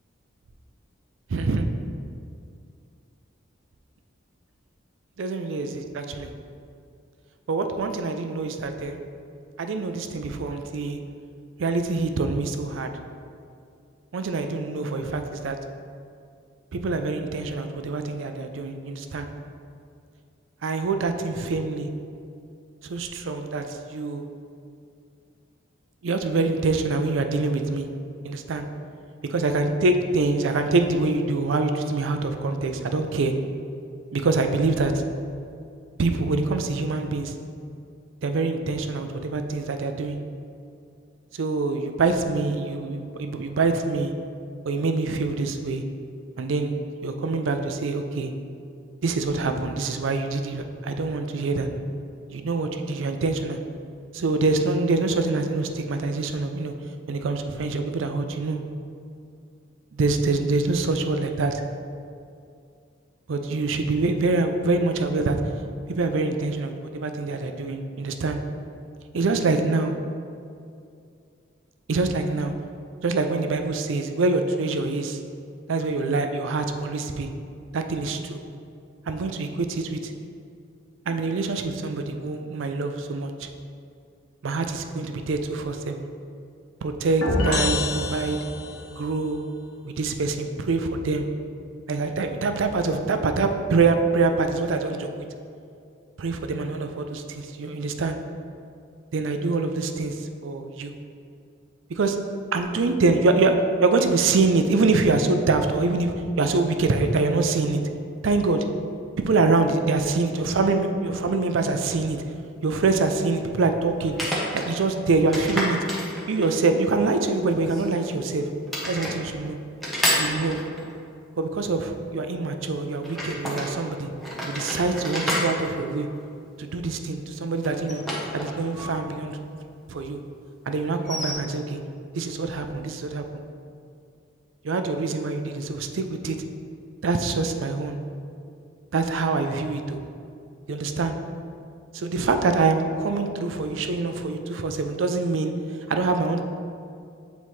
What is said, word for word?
Doesn't really exist actually. But what one thing I didn't know is that uh, I didn't know this thing before until reality hit on me so hard. One thing I do know for a fact is that people are very intentional with whatever thing that they are doing. You understand? I hold that thing firmly, so strong that you you have to be very intentional when you are dealing with me. You understand? Because I can take things, I can take the way you do, how you treat me out of context. I don't care. Because I believe that people, when it comes to human beings, they're very intentional with whatever things that they're doing. So you bite me, you, you you bite me, or you made me feel this way, and then you're coming back to say, okay, this is what happened. This is why you did it. I don't want to hear that. You know what you did. You're intentional. So there's no there's no such thing as no stigmatization of you know when it comes to friendship, people that hurt you. know there's there's there's no such word like that. But you should be very very, very much aware that people are very intentional with whatever thing that they're doing. You understand? It's just like now. It's just like now, just like when the Bible says, "Where your treasure is, that's where your life, your heart will always be." That thing is true. I'm going to equate it with I'm in a relationship with somebody who, whom I love so much. My heart is going to be there two four seven. Protect, guide, provide, grow with this person, pray for them. Like I, that, that, that part of that part, that prayer prayer part is what I don't joke with. Pray for them and all of all those things. You understand? Then I do all of these things for you. Because I'm doing them, you're, you're, you're going to be seeing it, even if you are so daft or even if you are so wicked that that you're not seeing it. Thank God. People around they are seeing it. Your family, your family members are seeing it. Your friends are seeing it. People are talking. It's just there. You are feeling it. You yourself, you can lie to everybody, but you cannot lie to yourself. That's what you should know. You know. But because of you are immature, you are wicked, you are somebody, you decide to go out of your way to do this thing to somebody that you know that is going far beyond for you. And then you now come back and say, okay, this is what happened, this is what happened. You had your reason why you did it, so stick with it. That's just my own. That's how I view it though. You understand? So the fact that I am coming through for you, showing up for you two four seven doesn't mean I don't have my own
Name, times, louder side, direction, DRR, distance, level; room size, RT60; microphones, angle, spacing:
voice 1, 1.3-1.7 5.2-6.3 7.5-9.0 9.6-11.0 11.6-12.9 14.1-15.6 16.7-19.3 20.6-21.9 22.8-24.3 26.0-27.9 28.2-28.6 29.3-33.3 34.1-35.0 36.0-37.3 38.2-40.2 41.3-44.1 44.6-45.8 46.4-48.3 49.0-51.7 52.3-53.6 54.1-56.7 57.1-58.6 59.9-61.6 63.3-65.4 65.9-68.4 69.1-69.9 71.9-72.5 73.0-75.2 75.7-77.3 77.7-78.4 79.1-80.1 81.1-83.5 84.4-86.1 86.8-88.4 88.9-89.4 89.8-91.3 91.9-95.1 96.2-98.2 99.1-100.9 101.9-102.2 102.5-103.5 103.8-107.8 108.2-108.6 109.2-112.2 112.6-114.2 114.5-115.8 116.3-118.5 118.9-119.6 120.2-120.6 121.4-124.1 124.5-126.1 126.6-128.0 128.3-129.4 129.9-130.2 130.7-131.8 132.1-133.4 134.6-136.4 137.0-138.0 138.9-140.0 140.7-141.2 141.9-145.5 145.9-146.4, right 3 dB, 65° right, 6 dB, 0.4 m, -25 dB
sound 1, 87.2-88.9, left 2 dB, 75° left, 0.9 m, -25 dB
sound 2, 111.9-112.0 114.1-114.7 115.3-116.7 117.6-118.3 118.7-119.2 119.8-120.9 123.0-123.7 124.2-126.6 127.6-128.9 129.2-129.3 130.9-131.3, equal, ahead, 0.8 m, -29 dB
7.5 x 4.0 x 3.1 m, 2.4 s
head